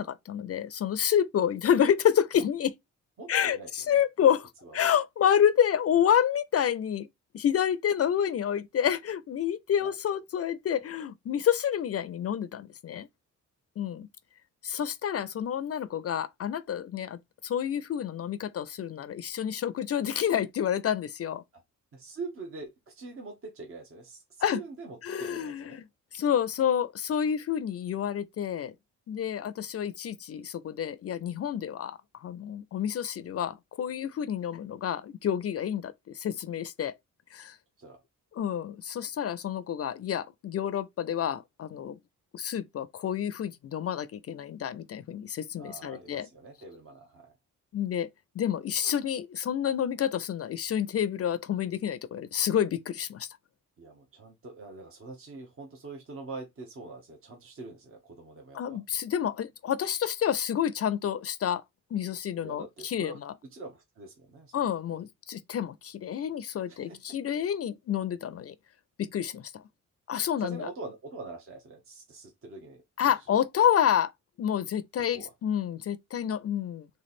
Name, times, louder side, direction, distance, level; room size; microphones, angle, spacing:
voice 1, 0.0-2.7 3.3-7.1 7.3-13.1 13.8-14.1 14.6-21.4 24.4-24.6 25.0-25.8 26.1-28.7 29.1-36.9 37.3-37.6 38.4-42.0 42.3-46.3 47.7-48.1 48.4-53.3 58.5-61.6 61.9-63.1 64.5-68.5 69.0-69.6 70.1-70.7 73.0-74.1 74.4-76.9, left 9 dB, 50° left, 0.4 m, -29 dB
voice 2, 3.2-4.0 4.6-4.8 9.8-9.9 21.9-25.8 37.8-38.0 45.6-47.3 53.8-58.8 62.4-64.5 66.7-67.2 70.4-73.4 74.9-75.3, right 3 dB, 45° right, 1.0 m, -44 dB
3.3 x 3.2 x 4.1 m
wide cardioid pair, 140°, 30 cm